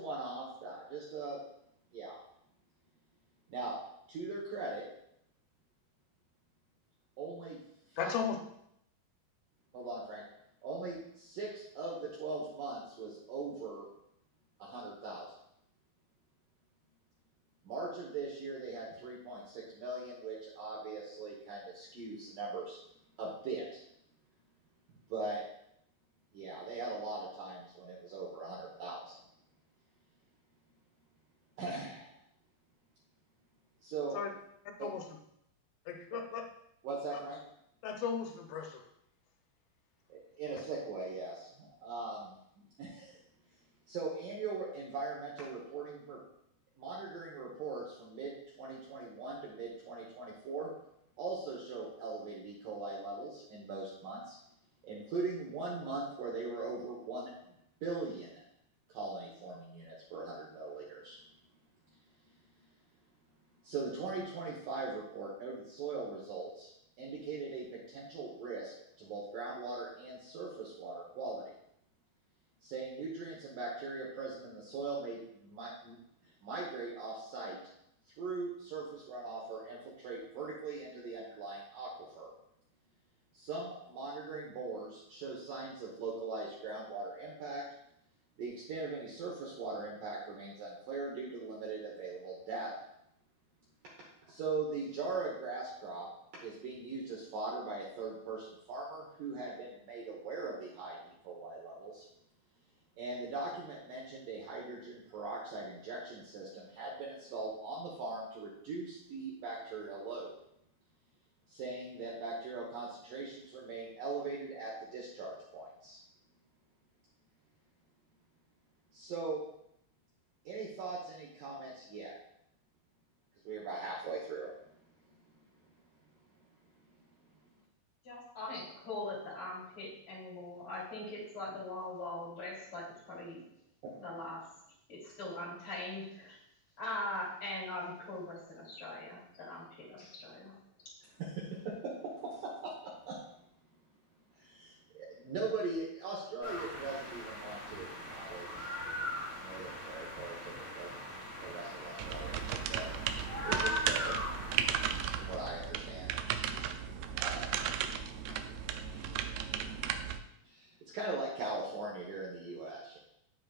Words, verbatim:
one off that, just a, yeah. Now, to their credit, only, that's almost, hold on, Frank, only six of the twelve months was over a hundred thousand. March of this year, they had three point six million, which obviously kind of skews the numbers a bit. But yeah, they had a lot of times when it was over a hundred thousand. So Sorry, that's almost what's that, Frank? That's almost impressive. In a sick way, yes. Um, so annual environmental reporting for monitoring reports from mid twenty twenty-one to mid twenty twenty-four also show elevated E. coli levels in most months, including one month where they were over one billion colony forming units per one hundred milliliters. So the twenty twenty-five report noted soil results indicated a potential risk to both groundwater and surface water quality, saying nutrients and bacteria present in the soil may mi migrate off-site through surface runoff or infiltrate vertically into the underlying aquifer. Some monitoring bores show signs of localized groundwater impact. The extent of any surface water impact remains unclear due to limited available data. So the Jara grass crop is being used as fodder by a third-person farmer who had been made aware of the high E. coli levels. And the document mentioned a hydrogen peroxide injection system had been installed on the farm to reduce the bacterial load, saying that bacterial concentrations remain elevated at the discharge points. So, any thoughts, any comments yet? Because we're about halfway through. Just, I don't call it the armpit anymore. I think it's like the wild, wild west, like it's probably the last, it's still untamed. Uh, and I would call Western Australia the armpit of Australia. Nobody, Australia doesn't even want to acknowledge Northern Territory to the rest of Australia. What I understand. It's kind of like California here in the U S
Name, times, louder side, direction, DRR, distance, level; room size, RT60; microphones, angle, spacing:
voice 1, 0.0-1.4 1.9-2.2 3.5-3.8 4.1-4.9 7.2-7.6 8.0-8.1 9.7-10.2 10.6-13.9 14.6-15.3 17.6-22.8 23.2-23.8 25.1-25.4 26.3-29.2 31.6-32.1 33.8-34.2 36.8-37.4 40.1-42.3 42.8-43.2 43.9-46.2 46.8-50.7 51.2-54.4 54.8-57.3 57.8-58.3 58.9-61.2 63.6-66.7 67.0-71.4 72.6-76.0 76.4-77.6 78.2-81.9 82.2-82.3 83.4-87.6 88.4-92.8 94.3-96.1 96.4-101.0 101.2-102.0 103.0-110.3 111.5-116.0 118.9-119.4 120.5-122.1 123.5-124.5 133.8-133.9 141.2-142.5 142.8-143.2 144.4-148.7 149.4-150.9 151.4-152.9 153.4-154.1 155.2-156.1 157.1-157.5 158.9-159.0 160.5-163.0, right 3 dB, 65° right, -4 dB, 2.3 m, -40 dB
voice 2, 8.0-8.4 34.1-34.3 34.8-35.0 35.9-36.5 37.8-38.8, left 7 dB, 80° left, 4 dB, 3.0 m, -36 dB
voice 3, 128.0-133.4 134.0-134.5 134.9-136.4 136.8-140.6, left 2 dB, 35° left, -5 dB, 3.0 m, -41 dB
sound 1, 146.4-155.6, left 1 dB, 20° left, 2.6 m, -40 dB
sound 2, 152.0-160.2, right 9 dB, 90° right, 2.2 m, -35 dB
8.9 x 7.6 x 2.4 m, 0.74 s
omnidirectional pair, 5.0 m